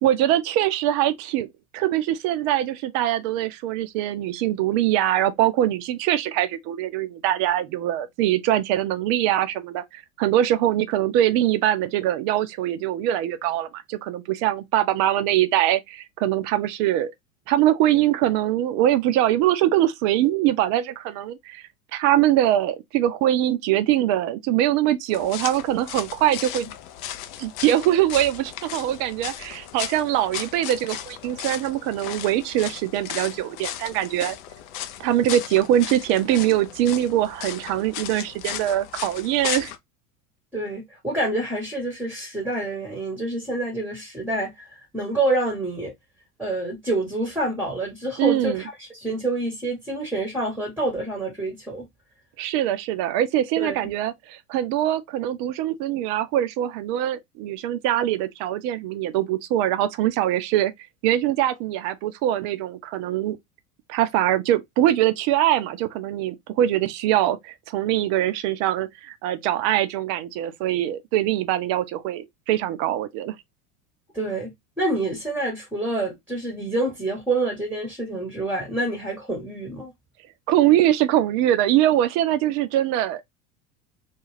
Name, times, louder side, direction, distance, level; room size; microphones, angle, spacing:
voice 1, 0.0-1.5 1.7-17.1 17.5-21.6 21.9-26.7 27.4-34.4 35.0-39.7 48.2-48.6 52.4-60.7 61.0-63.4 63.9-73.3 80.5-83.2, right 12 dB, 45° right, 0.4 m, -23 dB
sound 1, 25.1-39.8, left 11 dB, 45° left, 0.5 m, -36 dB
voice 2, 40.5-45.9 46.4-51.9 53.6-53.8 74.1-79.9, right 2 dB, 5° right, 0.9 m, -27 dB
2.3 x 2.3 x 3.0 m
hypercardioid pair, 85°, 45 cm